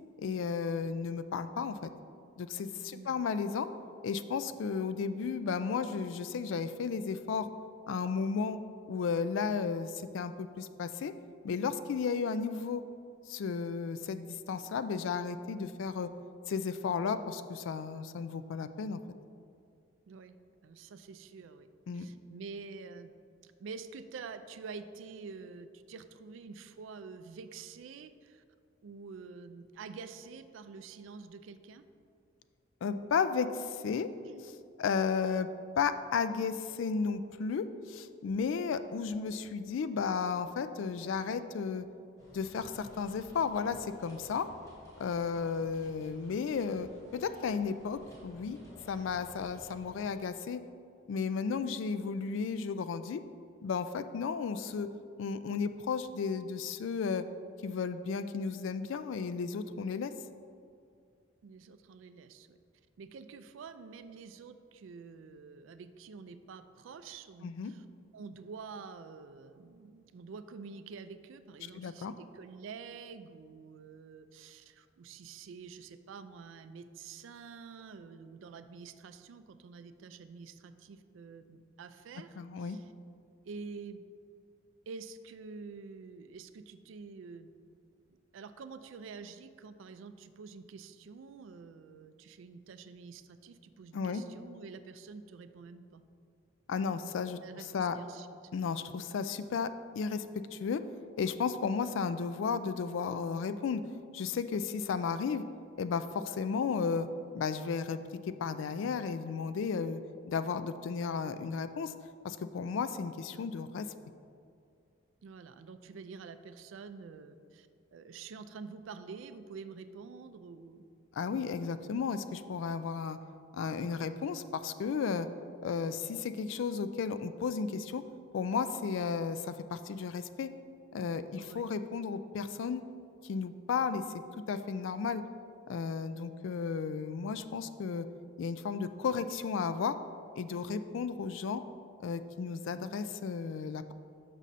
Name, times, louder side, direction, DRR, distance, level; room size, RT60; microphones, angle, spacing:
voice 1, 0.2-1.9 2.4-3.7 4.0-7.5 7.9-8.6 8.9-11.1 11.4-12.8 13.3-16.1 16.5-19.0 21.9-22.1 32.8-34.1 34.8-35.5 35.8-41.9 42.3-44.5 45.0-48.6 48.9-50.6 51.1-53.2 53.6-54.9 55.2-57.2 57.6-60.1 67.4-67.7 71.7-72.1 82.4-82.8 93.9-94.2 96.7-98.0 98.5-100.2 100.5-100.8 101.2-103.8 104.1-105.4 105.8-107.1 107.3-108.0 108.3-110.0 110.3-111.9 112.2-113.9 121.1-123.2 123.5-125.3 125.6-128.0 128.3-130.5 130.9-132.8 133.2-134.0 134.5-135.2 135.7-138.1 138.4-140.0 140.3-141.6 142.0-143.9, left 5 dB, 70° left, 12 dB, 0.3 m, -34 dB
voice 2, 2.9-3.2 20.1-20.4 20.6-21.7 21.9-23.1 23.4-28.4 28.8-31.8 34.2-34.4 61.4-62.6 63.0-67.8 68.1-82.9 83.4-84.0 84.9-87.5 88.1-96.0 97.4-98.3 115.2-120.8 131.4-131.6, right 5 dB, 70° right, 11 dB, 0.4 m, -48 dB
sound 1, 42.2-50.1, equal, 15° left, 1.3 m, -55 dB
6.1 x 5.5 x 4.0 m, 2.4 s
head